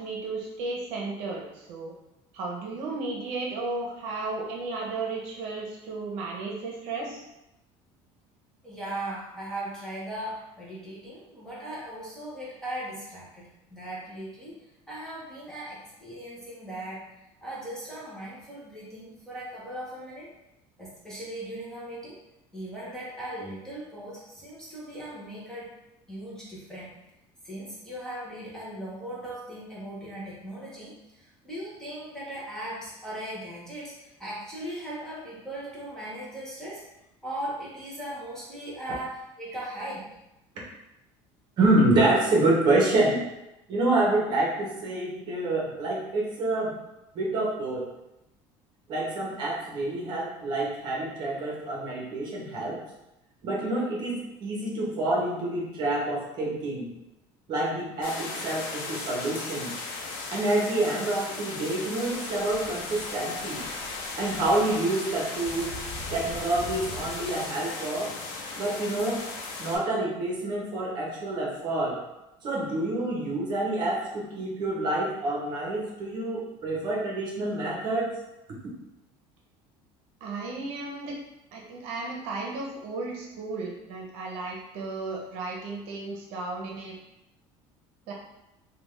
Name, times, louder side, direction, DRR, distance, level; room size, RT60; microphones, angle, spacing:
voice 1, 0.0-1.9 2.3-7.2 80.2-81.2 81.5-86.9 88.1-88.2, right 3 dB, 65° right, -1 dB, 0.7 m, -34 dB
voice 2, 8.6-14.5 14.9-20.3 20.8-22.2 22.5-25.7 26.1-27.0 27.4-36.8 37.2-40.1, right 1 dB, 5° left, -8 dB, 0.8 m, -38 dB
voice 3, 41.6-43.2 43.7-46.7 47.1-47.9 48.9-52.8 53.4-56.9 57.5-59.7 60.3-63.7 64.2-65.8 66.1-68.1 68.5-69.2 69.6-72.0 72.4-78.1, right 2 dB, 40° right, -3 dB, 0.9 m, -27 dB
sound 1, 58.0-69.8, left 3 dB, 85° left, 0.7 m, -36 dB
3.4 x 2.3 x 3.2 m, 0.91 s
cardioid pair, 175°, 12 cm